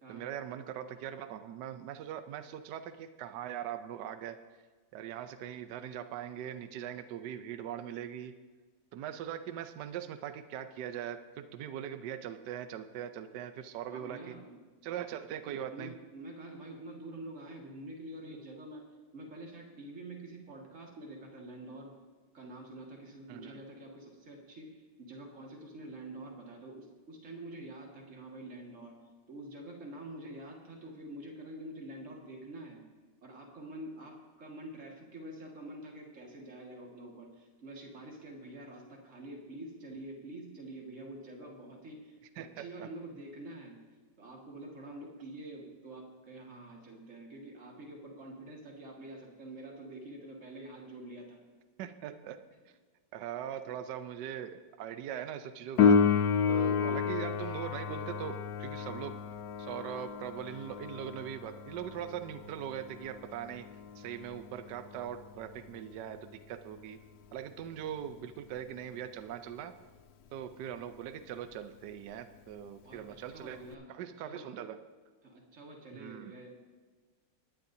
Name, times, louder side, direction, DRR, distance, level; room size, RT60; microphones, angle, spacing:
voice 1, 0.1-4.4 4.9-8.3 8.9-14.3 14.8-15.9 23.3-23.6 42.4-42.9 51.8-52.4 53.1-56.0 56.5-59.2 59.6-63.6 64.0-67.0 67.3-69.7 70.3-73.6 73.9-74.8 75.9-76.3, right 10 dB, 70° right, 10 dB, 1.2 m, -41 dB
voice 2, 13.7-14.6 15.7-22.0 22.3-29.0 29.3-32.9 33.2-43.8 44.2-51.4 72.8-73.9 74.2-74.5 75.2-76.5, right 1 dB, 40° right, -1 dB, 2.2 m, -47 dB
Piano, 55.8-66.2 73.7-73.8, left 6 dB, 70° left, 1.0 m, -31 dB
20.0 x 10.5 x 2.7 m, 1.4 s
omnidirectional pair, 2.0 m